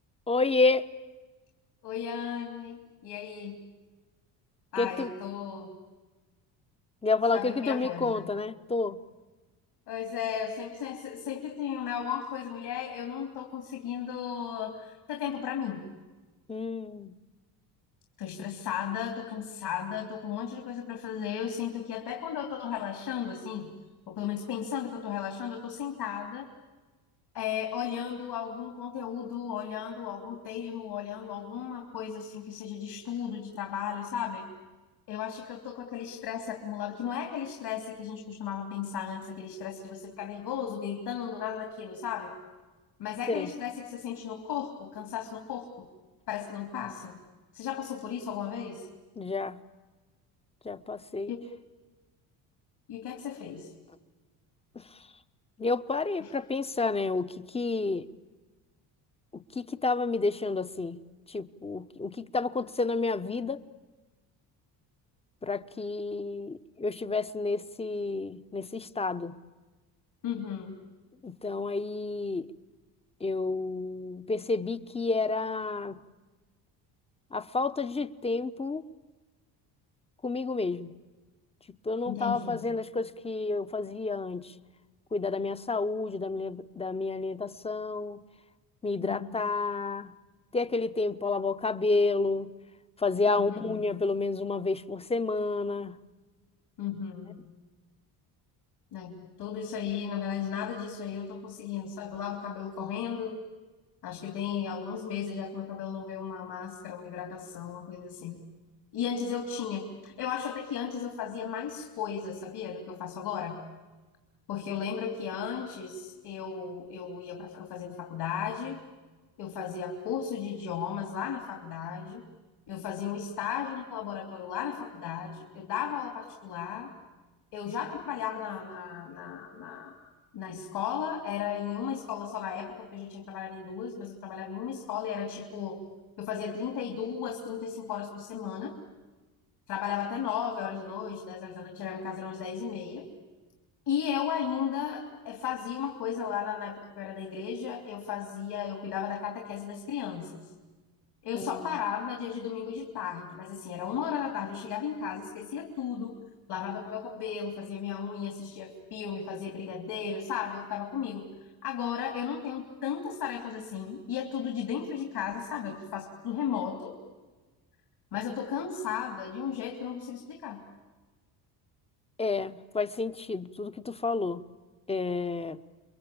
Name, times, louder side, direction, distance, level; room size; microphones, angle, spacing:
voice 1, 0.3-0.9 4.8-5.1 7.0-9.0 16.5-17.2 43.3-43.5 49.2-49.6 50.6-51.3 54.7-55.1 55.6-58.1 59.3-61.0 61.3-63.6 65.4-69.3 71.2-72.5 73.2-76.0 77.3-78.8 80.2-80.9 81.8-84.5 85.1-88.2 88.8-90.2 90.5-92.6 93.0-96.0 151.3-151.7 172.2-174.4 174.9-175.6, left 3 dB, 15° left, 0.9 m, -30 dB
voice 2, 1.8-3.6 4.7-5.7 7.3-8.2 9.9-15.9 18.2-23.7 24.1-26.5 27.3-34.4 35.1-42.3 43.0-45.9 46.3-47.2 47.5-48.9 51.3-51.5 52.9-53.7 56.2-56.3 70.2-70.8 82.1-82.6 89.0-89.4 93.3-93.9 96.8-97.5 98.9-103.4 104.0-108.4 108.9-113.6 114.5-118.8 119.4-122.2 122.7-126.9 127.5-130.0 130.3-135.8 136.2-138.7 139.7-143.1 143.9-150.5 151.2-156.1 156.5-167.0 168.1-170.6, left 8 dB, 60° left, 3.3 m, -35 dB
30.0 x 22.5 x 8.7 m
cardioid pair, 130°, 42 cm